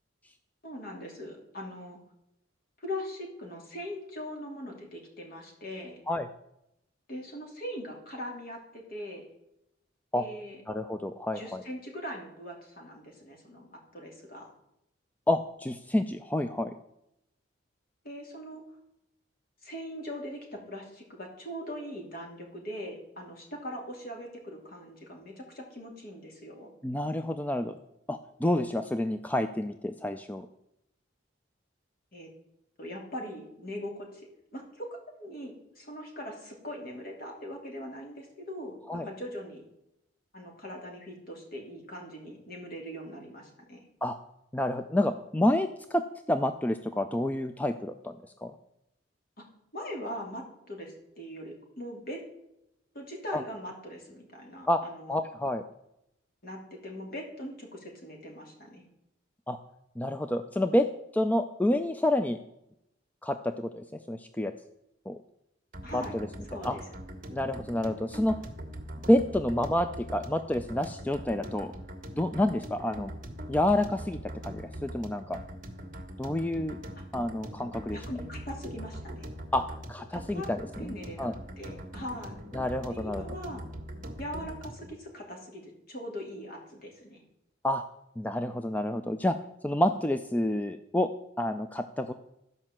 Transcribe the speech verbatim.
そうなんです。あの、プラスチックの繊維状のものでできてまして、はい。で、その繊維が絡み合ってて、あ、で、なるほど、はい10はい。センチぐらいの分厚さなんですね、そのマットレスが。あ、じゅっセンチ、はいはい。で、その繊維状でできたプラスチックがちょうどいい弾力で、あの、下から押し上げてくる感じがめちゃくちゃ気持ちいいんですよ。なるほどなるほど。あ、どうでした？それに変えてみて、最初。えっと、やっぱり寝心地ま、極端にその日からすっごい眠れたってわけではないんですけど、なんはい。か徐々に、あの、体にフィットしていい感じに眠れるようになりましたね。あ、なるほど。なんか前使ってたマットレスとかはどういうタイプだったんですか？あ、前はマットレスっていうより、もうベッド自体あ、がマットレスみたいな、あ、あの、はいはい。なってて、もうベッドに直接寝てましたね。あ、なるほど。そのベッドの上にさらに買ったってことですね、その敷くやつを。マッはい、トレスみたいな。あ、そうです。なるほどなるほど。そのベッドのままっていうか、マットレスなし状態だと、どなんですか？あの、柔らかすぎたって感じが、それともなんか、どういうあの感覚でした？多分硬すぎましたね。あ、硬すぎたんですね。硬くて寝れなはい。くて、はい。なるほで、どなるほど。今は柔らかすぎず硬すぎずちょうどいい圧ですね。あ、なるほどなるほど。じゃあ、そのマットレスをあの買ったこ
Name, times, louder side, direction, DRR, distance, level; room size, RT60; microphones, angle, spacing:
voice 1, 0.6-2.0 2.8-6.0 7.1-9.3 10.1-10.6 11.3-14.5 18.0-18.6 19.6-26.7 32.1-32.3 32.8-34.3 34.5-39.6 40.3-43.8 49.7-52.2 52.9-55.2 56.4-58.8 65.8-66.2 66.5-66.8 77.9-79.3 80.1-80.5 80.8-81.3 81.6-82.4 82.9-83.7 84.2-87.2, equal, 50° left, 0 dB, 2.9 m, -41 dB
voice 2, 10.7-11.6 15.3-16.7 26.8-27.7 28.1-30.5 38.9-39.1 44.0-44.2 44.5-46.0 46.3-48.5 53.3-53.4 54.7-54.8 55.1-55.6 59.5-59.6 60.0-60.9 61.1-62.4 63.2-64.5 65.1-65.2 65.9-66.3 66.6-66.8 67.3-68.3 69.1-71.7 72.1-73.1 73.5-75.4 76.2-76.8 77.1-78.0 79.5-79.6 79.9-80.9 81.2-81.3 82.5-83.2 87.6-87.8 88.2-89.4 89.6-91.1 91.4-92.1, left 1 dB, 10° left, 8 dB, 0.4 m, -28 dB
sound 1, 65.7-84.9, equal, 45° right, 1.6 m, -42 dB
13.0 x 5.4 x 7.4 m, 0.84 s
head